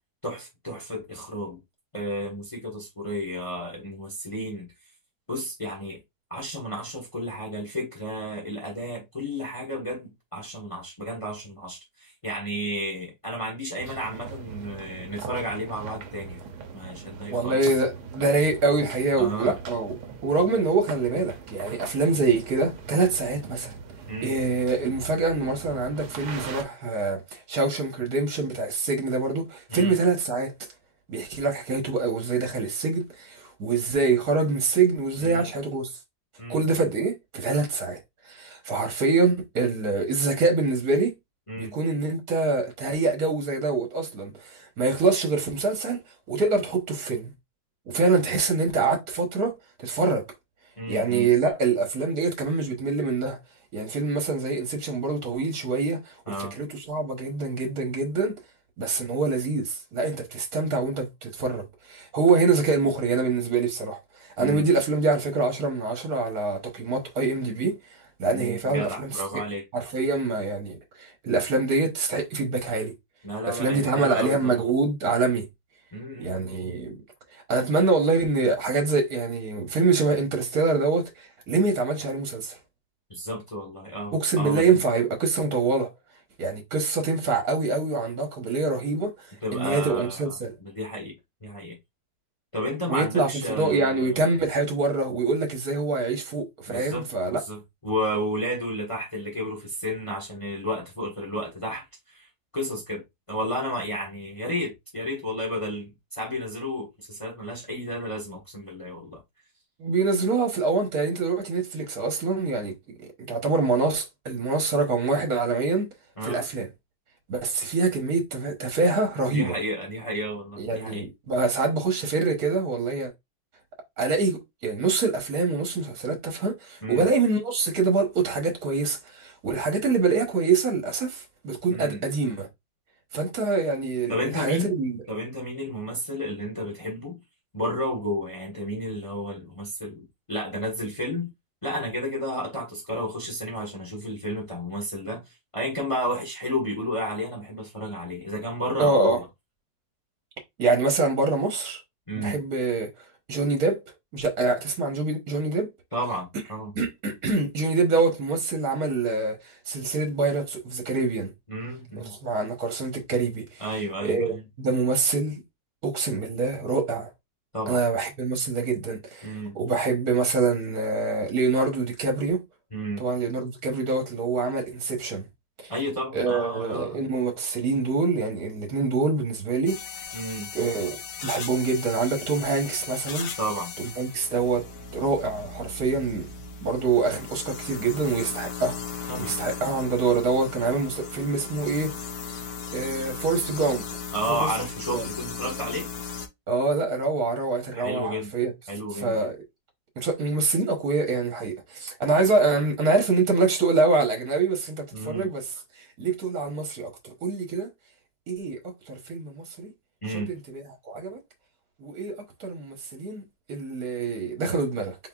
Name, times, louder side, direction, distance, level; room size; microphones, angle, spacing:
voice 1, 0.2-1.6 1.9-4.7 5.3-6.0 6.3-16.4 16.7-17.6 19.2-19.5 24.1-24.4 29.7-30.0 35.2-35.5 36.4-36.6 41.5-41.7 50.8-51.3 56.3-56.6 64.4-64.7 68.3-69.6 73.2-74.6 75.9-76.8 83.1-84.8 89.4-90.3 90.6-91.1 91.4-91.8 92.5-94.2 96.7-102.3 102.5-109.2 116.2-116.5 119.3-121.0 126.8-127.1 131.7-132.0 134.1-134.7 135.1-137.2 137.5-141.3 141.6-145.2 145.5-149.2 152.1-152.4 155.9-156.7 161.5-162.1 163.6-164.4 167.5-167.8 169.2-169.6 172.7-173.0 175.7-177.0 180.1-180.5 183.4-183.7 189.1-189.4 194.1-195.9 197.7-198.3 198.7-199.2 204.9-205.3 210.0-210.3, equal, 20° left, 1.2 m, -32 dB
sound 1, 13.8-26.6, right 6 dB, 80° right, 1.3 m, -40 dB
voice 2, 17.3-20.0 20.2-23.8 24.2-30.5 31.1-35.9 36.5-38.0 38.2-41.1 41.6-46.0 46.3-47.3 47.9-50.3 50.9-53.4 53.7-58.3 58.8-67.8 68.2-69.2 69.7-72.9 73.5-75.5 76.2-77.0 77.3-82.6 84.1-85.9 86.4-90.5 92.9-97.4 109.8-112.7 113.3-115.9 116.2-116.7 117.3-119.5 120.6-123.1 124.0-132.5 133.1-135.0 148.8-149.2 150.6-151.8 152.2-152.9 153.3-153.8 154.1-155.7 156.8-161.3 162.0-163.6 164.0-165.4 165.8-167.1 167.7-172.4 173.0-175.3 175.6-175.7 176.1-179.8 180.5-183.3 183.8-184.7 184.9-186.3 186.6-188.8 189.2-191.9 192.7-193.9 194.3-194.5 194.9-195.1 196.5-198.5 198.9-199.4 200.0-205.5 205.8-207.7 208.3-208.6 208.9-209.7 210.1-211.2 211.8-213.2 213.5-215.0, right 4 dB, 65° right, 1.7 m, -25 dB
sound 2, 179.7-196.3, left 6 dB, 70° left, 1.2 m, -37 dB
4.3 x 4.1 x 2.4 m
omnidirectional pair, 1.7 m